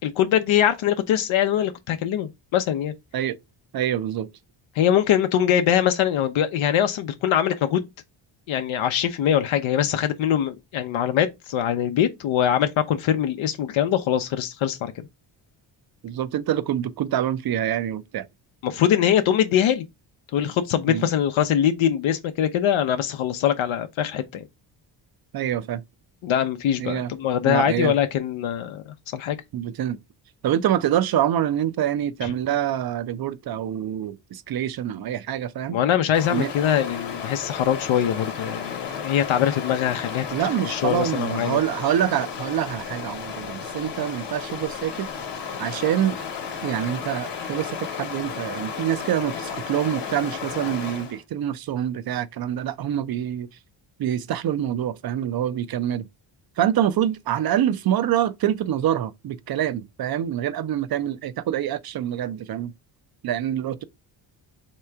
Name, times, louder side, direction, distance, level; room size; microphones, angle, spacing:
voice 1, 0.0-2.9 4.8-7.8 8.5-14.9 18.6-19.8 20.3-24.4 26.2-29.4 35.7-40.3 40.7-41.6, left 10 dB, 80° left, 0.6 m, -22 dB
voice 2, 3.7-4.3 16.0-18.3 20.9-21.1 25.3-25.8 26.8-27.1 27.5-28.0 29.5-30.0 30.4-35.8 36.3-36.5 40.3-45.1 45.6-46.2 46.6-53.5 54.0-56.1 56.6-62.7 63.2-63.8, right 11 dB, 50° right, 0.5 m, -26 dB
Stream, 36.1-51.2, left 6 dB, 60° left, 1.1 m, -33 dB
3.3 x 2.9 x 4.6 m
cardioid pair, 125°, 46 cm